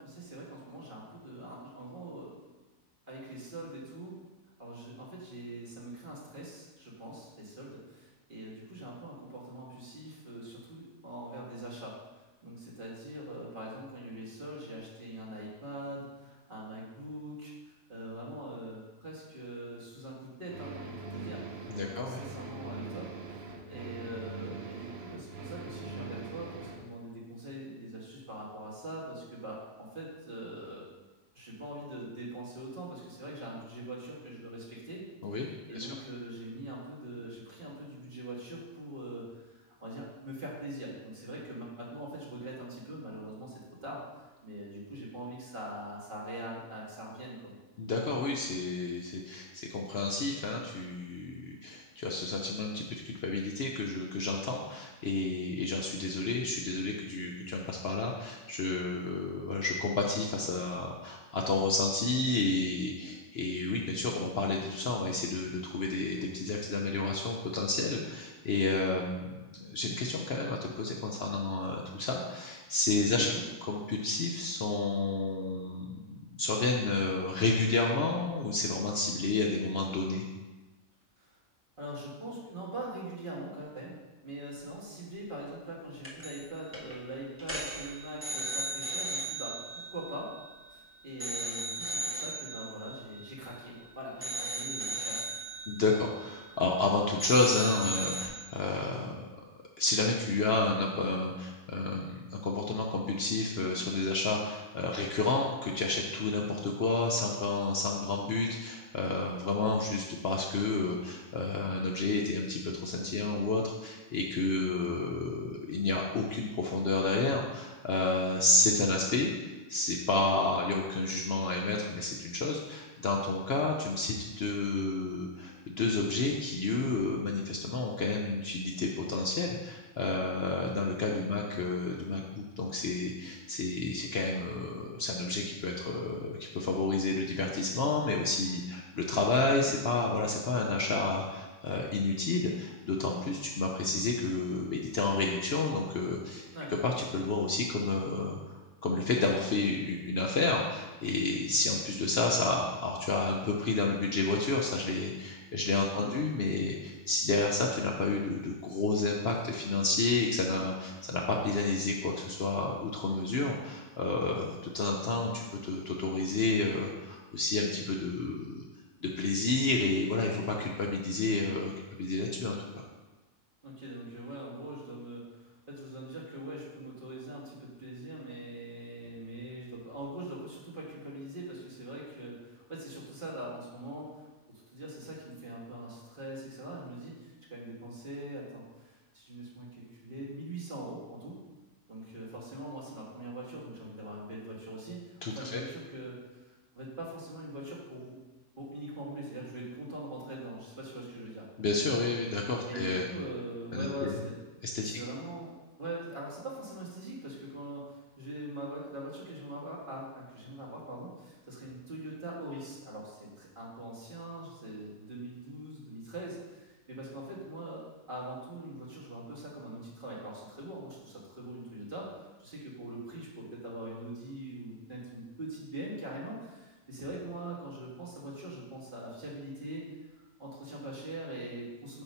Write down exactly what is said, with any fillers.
C'est vrai qu'en ce moment j'ai un peu de, un- en gros, euh, avec les soldes et tout, alors je- en fait j'ai, ça me crée un stress, je pense, les soldes, et euh, du coup j'ai un peu un comportement impulsif, euh, surtout envers des achats. Donc c'est-à-dire, euh, par exemple quand il y a eu les soldes, j'ai acheté un iPad, un MacBook, euh, vraiment euh, presque euh, sous un coup de tête, hein, pour tout te dire, D'accord. incessamment avec toi. Et, euh, et du coup, bah, c'est pour ça que aussi je viens vers toi pour te demander des conseils, des astuces par rapport à ça, parce que bah en fait, euh, j'ai pas envie de dépenser autant parce que c'est vrai que j'ai un budget voiture que je veux respecter. Oui, Et bien sûr. donc euh, j'ai mis un peu de, j'ai pris un peu du budget voiture pour, euh, on va dire, me faire plaisir. Donc c'est vrai que ma- maintenant en fait je regrette un petit peu, malheureusement c'est trop tard, mais euh, du coup j'ai pas envie que ça, ça, réa- euh, que ça revienne quoi. D'accord, oui, c'est c'est c'est compréhensif, hein. Tu tu as ce sentiment un petit peu de culpabilité que je que j'entends et et j'en suis désolé. Je suis désolé que tu que tu en passes par là. Je, heu, voilà, je compatis face à à ton ressenti et et oui, bien sûr, on va parler de tout ça. On va essayer de de trouver des des petits axes d'amélioration potentiels et hem, j'ai une question quand même à te poser concernant, heu, tout ça. Ces achats Oui. compulsifs sont surviennent, heu, régulièrement ou c'est vraiment ciblé à des moments donnés? Alors je pense que non, pas régulièrement quand même, mais heu, c'est vraiment ciblé. Par exemple, là, quand j'ai vu l'iPad, heu, l'iPad et le Mac, heu, pas très cher, je me suis dit: «Bah, pourquoi pas?» et heu, du coup, c'est pour ça que, bah, voilà, j'ai j'ai craqué, quoi. Voilà, j'ai craqué et j'ai acheté. D'accord. Alors avant toute chose, hein, heu heu, si jamais tu as un imp un un un comportement compulsif, heu, sur des achats, heu, récurrents, que tu achètes tout et n'importe quoi sans grand sans grand but, heu, vraiment juste parce que, heu heu, un objet était un petit peu trop scintillant ou autre et que, heu, il n'y a aucune profondeur derrière, heu, c'est un aspect. C'est pas il y a aucun jugement à émettre, mais c'est une chose. Dans ton cas, tu me cites deux deux objets qui, eux, heu, manifestement ont quand même une utilité potentielle. Heu, dans le cas du Mac, heu, du MacBook, donc c'est c'est c'est quand même, heu, c'est un objet qui peut être, heu, qui peut favoriser le divertissement, mais aussi le travail. C'est pas voilà, c'est pas un achat, heu, inutile. D'autant plus, tu m'as précisé que, beh, il était en réduction, donc heu, Ouais. quelque part, tu peux le voir aussi comme, heu, comme le fait d'avoir fait u une affaire et si en plus de ça, ça alors tu as un peu pris dans le budget voiture, ça je l'ai je l'ai Mmh. entendu, mais si derrière ça, tu n'as pas eu de de gros impacts financiers et que ça n'a ça n'a pas pénalisé quoi que ce soit outre mesure, heu, de temps en temps, tu peux te t'autoriser, heu, aussi un petit peu de de plaisir et voilà, il faut pas culpabiliser, heu, culpabiliser là-dessus, en tout cas. OK, donc heu, ouais, en gros, je dois me en fait, je dois me dire que, ouais, je peux m'autoriser un petit peu de plaisir, mais mais je dois pas en gros, je dois surtout pas culpabiliser parce que c'est vrai que en fait, c'est surtout ça, là, en ce moment, pour tout te dire, c'est ça qui me fait un peu un stress et cetera. Je me dis: «J'ai quand même dépensé», attends, si je me laisse-moi calculer, mille huit cents euros en tout. Donc heu, forcément, moi, c'est ma première voiture, donc j'ai envie d'avoir une belle voiture aussi. Tout Enfin, à une fait. voiture que en fait, pas forcément une voiture pour rou pour uniquement rouler, c'est-à-dire que je vais être content de rentrer dedans. Je sais pas si tu vois ce que je veux dire? Bien sûr, oui, oui, d'accord, Et du c'est coup, heu, un ouais, voilà, aspect c'est c'est esthétique. vraiment ouais, t alors c'est pas forcément esthétique parce que quand j'ai ma voi la voiture que j'aimerais avoir ah, ah, que j'aimerais avoir, pardon, ça serait une Toyota Auris. Alors c'est très un peu ancien, c'est deux mille douze-deux mille treize, mais parce qu'en fait, moi, avant tout, une voiture, je vois un peu ça comme un outil de travail. Alors c'est très beau, hein, moi je trouve ça très beau une Toyota. Je sais que pour le prix, je pourrais peut-être avoir une Audi ou peut-être une petite B M carrément, mais c'est vrai que moi, quand je pense à voiture, je pense à fiabilité, entretien pas cher et consom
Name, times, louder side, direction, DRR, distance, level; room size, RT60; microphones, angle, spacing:
voice 1, 0.0-2.3 3.1-4.1 4.6-30.9 31.3-35.0 35.7-47.5 73.0-73.4 81.2-81.4 81.8-90.3 90.7-95.3 139.5-139.7 146.5-146.7 155.9-156.2 173.6-184.3 184.5-191.4 191.9-198.2 198.6-201.5 202.7-204.4 204.8-205.5 205.8-229.8 230.2-232.0, right 1 dB, 40° right, -5 dB, 1.6 m, -42 dB
sound 1, 20.5-26.8, right 3 dB, 55° right, 0.9 m, -42 dB
voice 2, 21.7-22.2 35.2-35.5 35.7-35.9 47.8-73.3 73.7-80.2 95.7-99.3 99.8-146.4 146.8-148.4 148.8-168.6 169.0-171.7 172.0-172.8 195.2-195.6 201.6-203.1 203.7-204.2 204.6-205.0, left 3 dB, 60° left, 0 dB, 0.8 m, -30 dB
sound 2, 86.0-86.5 86.7-87.0 87.4-90.8 91.2-93.8 94.2-96.9 97.2-98.3, right 1 dB, 10° right, 0.8 m, -37 dB
8.1 x 2.9 x 5.4 m, 1.2 s
omnidirectional pair, 1.4 m